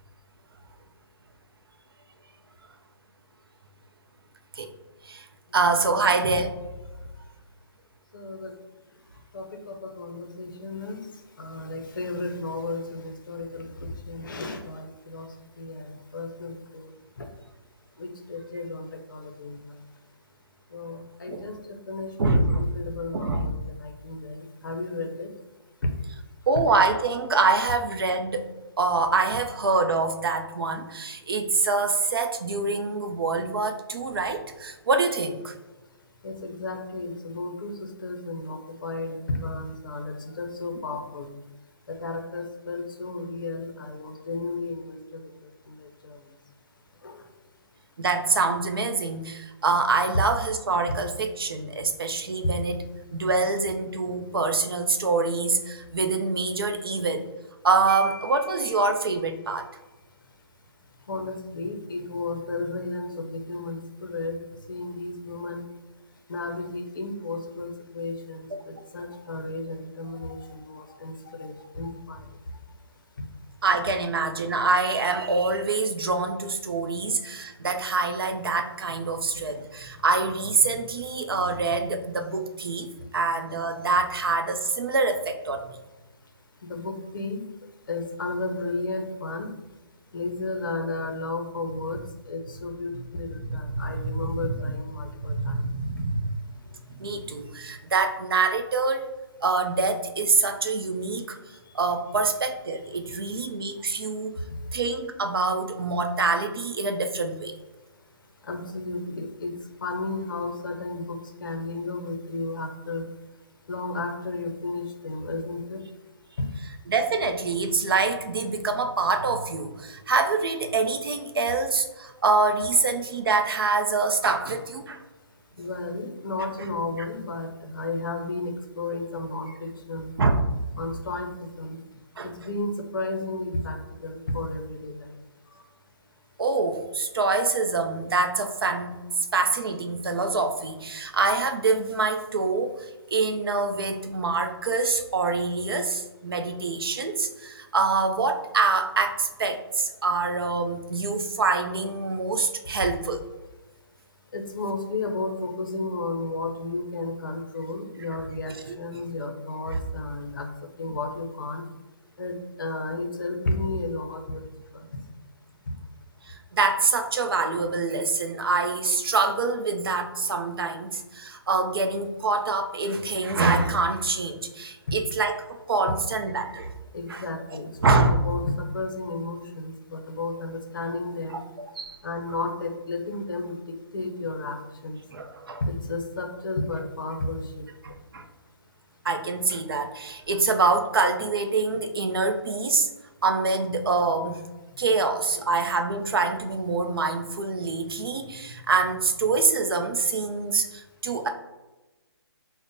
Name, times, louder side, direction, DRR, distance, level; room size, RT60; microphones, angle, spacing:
voice 1, 5.5-6.5 21.3-21.5 22.2-22.6 23.1-23.5 26.5-28.5 28.8-35.5 48.0-52.8 53.1-57.3 57.6-59.7 73.6-82.9 83.1-85.7 92.9-93.0 93.5-94.5 95.3-96.3 97.0-99.1 99.4-101.4 101.7-104.4 104.7-107.5 116.9-125.0 127.0-127.1 130.2-130.9 132.2-132.3 136.4-139.0 139.3-153.2 158.5-159.0 159.7-159.8 160.9-161.0 166.2-176.7 177.1-177.2 177.8-178.2 181.3-181.4 181.8-182.0 185.1-185.6 187.8-188.3 189.0-192.9 193.2-194.4 194.8-201.3, right 3 dB, 60° right, 6 dB, 0.4 m, -25 dB
voice 2, 8.1-8.5 9.3-11.1 11.4-15.3 15.6-17.2 18.0-19.6 20.7-21.5 21.9-25.3 25.8-25.9 36.2-41.3 41.9-45.0 45.7-46.2 47.0-47.2 61.1-64.4 64.7-65.6 66.3-72.2 86.6-87.4 87.9-89.5 90.1-92.0 92.3-95.7 104.5-104.6 108.5-113.1 113.7-115.8 116.4-116.5 125.6-130.1 130.8-131.8 132.2-135.1 135.5-135.6 154.3-160.5 160.8-161.6 162.2-164.4 164.7-164.8 174.9-175.0 176.9-181.4 182.0-183.6 183.9-185.0 185.6-187.7, left 2 dB, 50° left, 5 dB, 0.5 m, -33 dB
Marimba xylophone, 57.9-59.6, left 5 dB, 15° left, 0.8 m, -44 dB
5.0 x 2.1 x 2.6 m, 1.1 s
hypercardioid pair, 175°, 14 cm